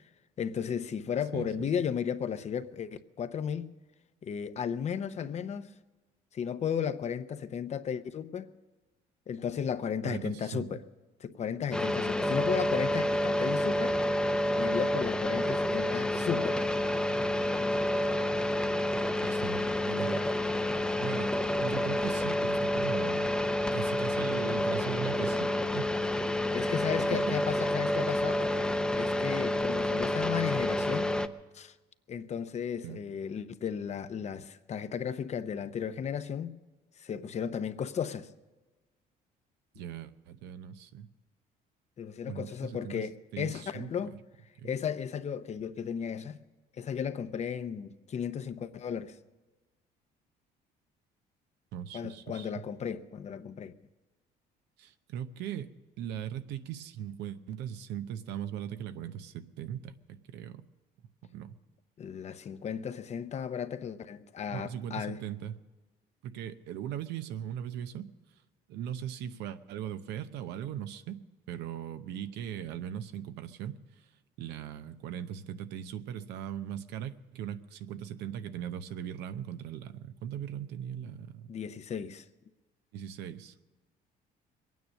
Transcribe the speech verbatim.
Entonces, si fuera Sí, por sí. Nvidia, yo me iría por la serie eh, cuatro mil. Eh, al menos, al menos, si no puedo la cuarenta setenta Ti Super, entonces la cuarenta Ah, setenta entonces sí. Super. Sí, cuarenta setenta Super. Si no puedo la cuarenta setenta Ti Super, me iría por la cuarenta setenta Super. Sí, la verdad, bueno, yo creo que sí, porque como casi casi el precio es muy parecido, ¿no? Es que, ¿sabes qué, qué ha pasado? ¿Sabes qué ha pasado? Es que como salió esta nueva generación, entonces eh, l- de la- las tarjetas gráficas de la anterior generación se pusieron también costosas. Ya, ya no sé. Se pusieron Bueno, costosas entonces tú tienes porque T esa, por ejemplo, súper. Ok. esa, esa yo, que yo que tenía esa, esa yo la compré en quinientos cincuenta dólares No, sí, cuando, sí, cuando sí. la compré, cuando la compré. Creo que la R T X cincuenta sesenta estaba más barata que la cuarenta setenta, creo. ¿O no? La cincuenta sesenta barata que la... No, a- cincuenta a- setenta. Porque eh, una vez vi eso, una vez vi eso. No sé si fue algo de oferta o algo, no sé. Pero vi que, al menos en comparación, la cuarenta setenta Ti Super estaba más cara que una cincuenta setenta que tenía doce de VRAM contra la... ¿Cuánta VRAM tenía la dieciséis. dieciséis?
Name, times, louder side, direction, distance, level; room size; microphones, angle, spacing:
voice 1, 0.4-3.7 4.2-5.7 6.3-8.5 9.3-10.8 11.2-14.0 14.6-16.6 26.5-28.4 29.0-31.1 31.5-31.8 32.1-36.5 37.0-38.3 42.0-44.1 44.6-46.4 46.8-49.2 51.9-53.7 62.0-65.2 81.5-82.2, left 7 dB, 40° left, 0.8 m, -34 dB
voice 2, 1.3-1.7 10.0-10.8 19.2-20.2 21.0-21.3 21.6-23.3 23.7-25.9 27.1-27.4 32.8-33.0 39.7-41.1 42.3-43.1 43.3-44.2 44.6-44.8 51.7-52.5 54.8-60.6 61.3-61.5 64.5-65.5 66.2-68.1 68.7-71.2 71.5-74.1 74.4-81.4 82.9-83.5, right 10 dB, 85° right, 0.8 m, -39 dB
sound 1, 11.7-31.3, left 1 dB, 5° left, 0.6 m, -29 dB
22.0 x 9.4 x 6.3 m
cardioid pair, 110°, 17 cm